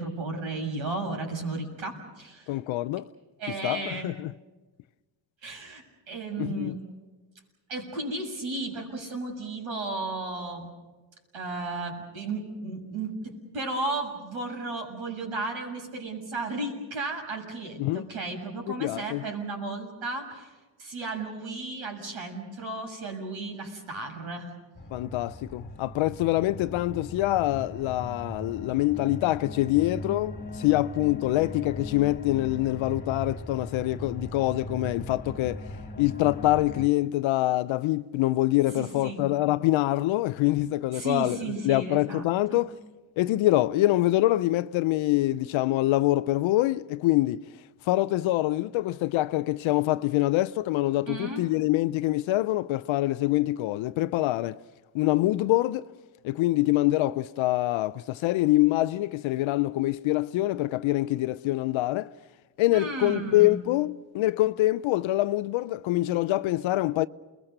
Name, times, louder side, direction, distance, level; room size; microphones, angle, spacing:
voice 1, 0.0-2.5 3.4-4.1 5.4-6.8 7.7-10.7 11.3-20.5 20.8-24.5 38.8-39.2 40.9-42.6 51.1-51.4 62.7-63.6, right 3 dB, 65° right, 7.2 m, -34 dB
voice 2, 2.5-3.1 3.6-4.3 6.4-6.8 17.8-18.1 18.7-19.3 24.9-35.7 36.0-42.7 43.2-47.4 47.8-54.6 54.9-55.8 56.2-62.1 62.6-67.1, left 16 dB, 70° left, 0.7 m, -25 dB
sound 1, 24.7-36.9, left 1 dB, 20° left, 2.2 m, -39 dB
30.0 x 21.0 x 6.7 m
supercardioid pair, 70°, 50 cm